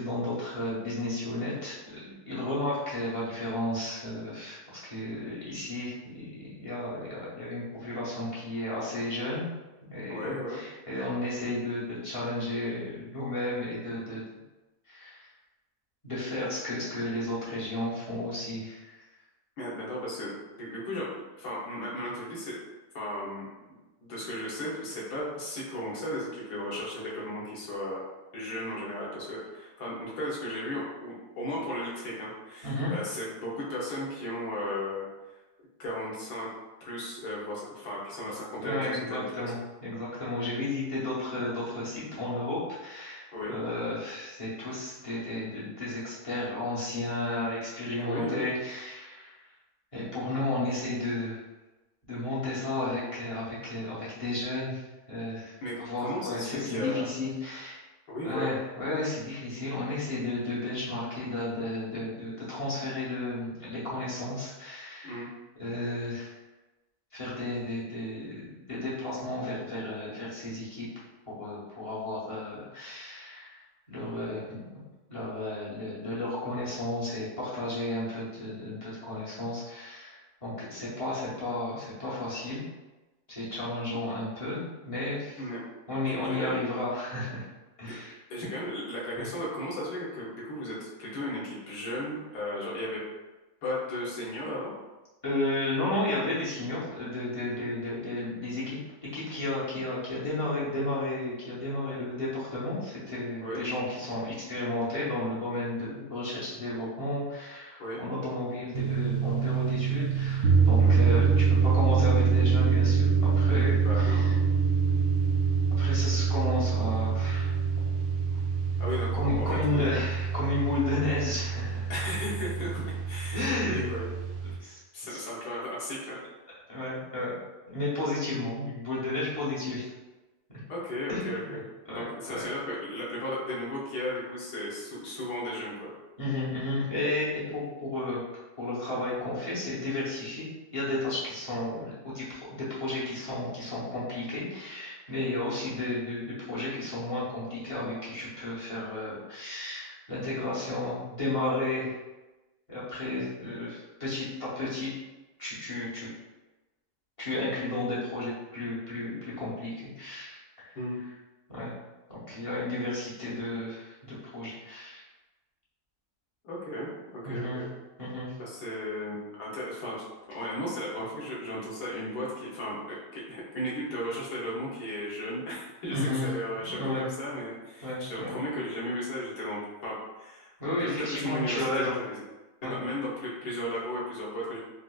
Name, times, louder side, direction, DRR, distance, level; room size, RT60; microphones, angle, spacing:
voice 1, 0.0-9.5 9.9-14.2 14.9-15.3 16.0-19.0 32.6-32.9 38.6-49.4 49.9-51.4 52.0-54.8 55.1-57.8 58.2-65.3 65.6-66.3 67.1-70.9 71.3-73.6 73.9-82.7 83.3-85.4 85.9-87.5 87.8-88.2 89.2-89.3 95.2-98.8 99.1-114.3 115.8-117.5 119.1-121.9 123.3-123.8 124.6-125.2 126.7-127.3 127.7-129.9 131.1-131.6 131.9-132.4 136.2-138.2 138.6-152.0 152.7-154.9 155.4-156.1 157.2-160.8 161.5-161.7 162.1-165.0 167.2-167.6 168.0-168.4 175.9-176.3 176.7-177.1 177.8-178.4 180.6-182.0 182.6-182.7, left 2 dB, 25° left, -9 dB, 0.8 m, -33 dB
voice 2, 10.1-10.6 19.6-21.1 21.4-22.6 22.9-23.5 24.0-28.0 28.3-35.1 35.8-36.5 36.8-39.5 43.3-43.6 48.0-48.5 55.6-57.0 58.1-58.5 65.0-65.3 85.4-85.6 86.1-86.6 87.9-88.0 88.3-93.0 93.6-94.7 103.4-103.6 107.8-108.0 110.8-111.0 113.8-114.5 118.8-119.9 121.9-124.1 124.6-126.2 130.7-131.6 131.9-135.9 160.7-161.0 166.4-167.7 168.4-169.9 170.3-180.5 180.8-182.2 182.6-184.6, left 1 dB, 85° left, -5 dB, 1.5 m, -35 dB
sound 1, 108.7-124.6, right 5 dB, 70° right, 1.0 m, -25 dB
4.8 x 2.0 x 2.3 m, 1.1 s
omnidirectional pair, 1.7 m